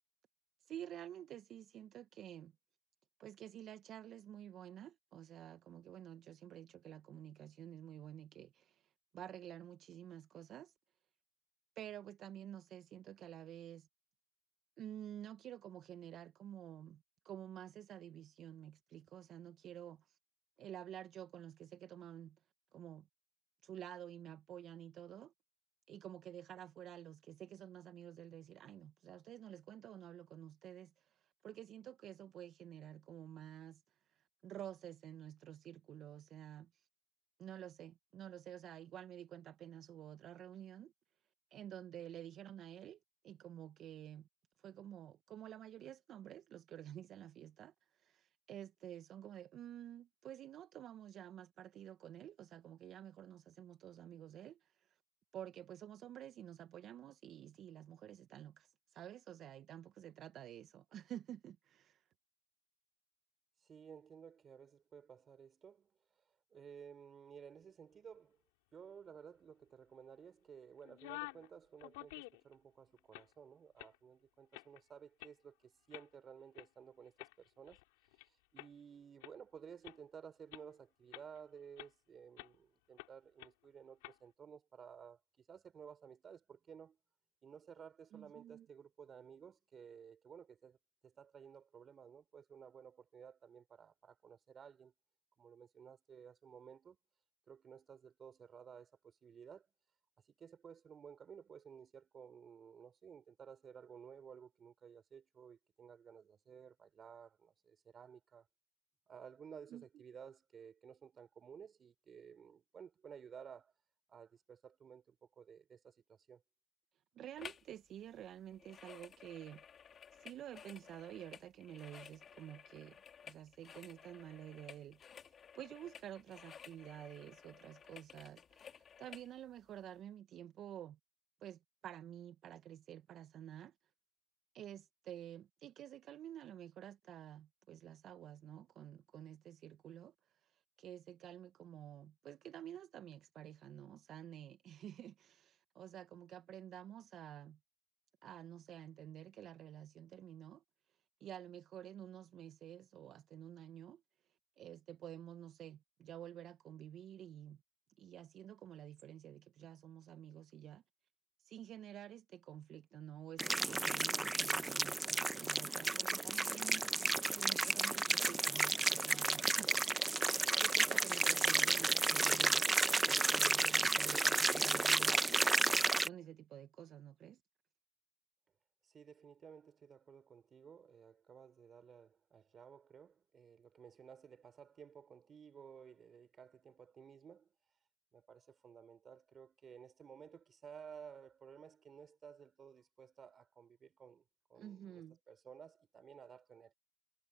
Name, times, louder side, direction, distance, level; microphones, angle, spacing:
voice 1, 0.6-2.5 3.2-10.7 11.8-13.9 14.8-20.2 20.6-22.4 22.7-23.1 23.6-25.3 25.9-33.8 34.1-36.9 37.4-40.9 41.5-43.0 43.2-44.3 44.6-55.0 55.3-62.0 88.1-88.7 109.7-109.8 117.1-119.6 120.1-123.0 123.2-131.0 131.4-133.7 134.5-147.6 148.2-154.0 154.6-157.6 158.0-160.8 161.4-166.9 167.3-170.3 170.6-175.5 176.0-177.4 194.6-195.2, right 11 dB, 55° right, 1.0 m, -51 dB
voice 2, 63.6-65.9 66.5-68.4 68.7-77.8 78.3-87.0 87.4-90.8 91.0-94.9 95.4-97.0 97.5-99.7 100.4-108.5 109.1-113.7 114.1-116.4 178.8-187.5 188.1-194.2 194.5-196.7, right 7 dB, 40° right, 5.2 m, -56 dB
sound 1, 70.9-71.5 71.8-72.5 73.0-73.3 73.8-74.0 74.5-74.8 75.2-75.3 75.9-76.1 76.6-76.7 77.2-78.3 78.6-78.7 79.2-79.3 79.8-80.0 80.5-80.6 81.1-81.4 81.8-81.9 82.4-82.6 83.0-83.1 83.4-83.5 84.0-84.2, left 24 dB, 85° left, 5.1 m, -50 dB
sound 2, 117.4-117.7 118.0-129.3 129.8-129.9, left 7 dB, 40° left, 3.0 m, -56 dB
sound 3, 163.4-176.1, right 3 dB, 20° right, 0.9 m, -32 dB
supercardioid pair, 80°, 0 cm